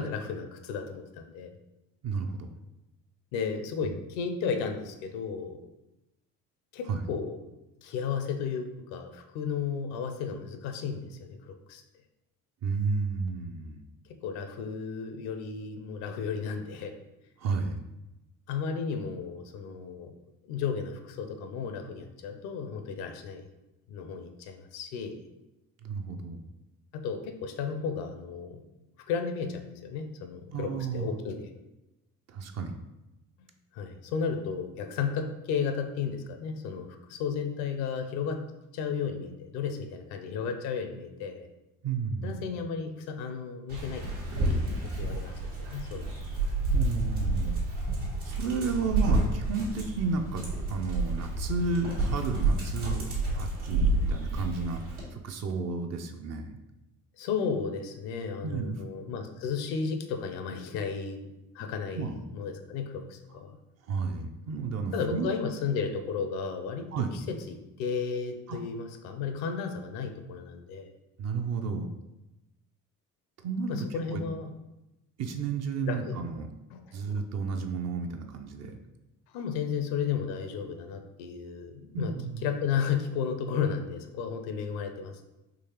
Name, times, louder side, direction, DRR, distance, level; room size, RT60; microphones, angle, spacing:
voice 1, 0.0-1.5 3.3-5.6 6.7-7.4 7.8-11.8 14.2-16.9 18.5-20.1 20.4-23.4 23.9-25.2 26.9-28.6 29.1-31.5 33.7-38.4 38.7-41.5 42.2-44.0 44.5-45.3 45.6-46.1 57.2-63.6 64.9-66.9 67.1-70.9 73.7-74.5 75.9-76.2 76.7-77.0 79.3-82.1 82.4-85.3, left 6 dB, 60° left, 6 dB, 0.6 m, -33 dB
voice 2, 2.0-2.5 3.8-4.0 6.9-7.0 12.6-13.8 17.4-17.8 25.8-26.4 30.5-31.1 32.3-32.7 41.8-42.5 46.7-47.6 48.2-53.1 53.4-56.5 58.4-58.8 61.9-62.2 63.8-65.3 66.9-67.2 68.5-68.6 71.2-71.9 73.4-73.9 74.1-74.2 75.2-76.5 76.9-78.8 81.9-82.5, right 4 dB, 35° right, 5 dB, 0.5 m, -32 dB
Dog, 43.7-55.0, right 2 dB, 75° right, 1.3 m, -30 dB
3.8 x 2.9 x 2.9 m, 0.97 s
hypercardioid pair, 55°, 45 cm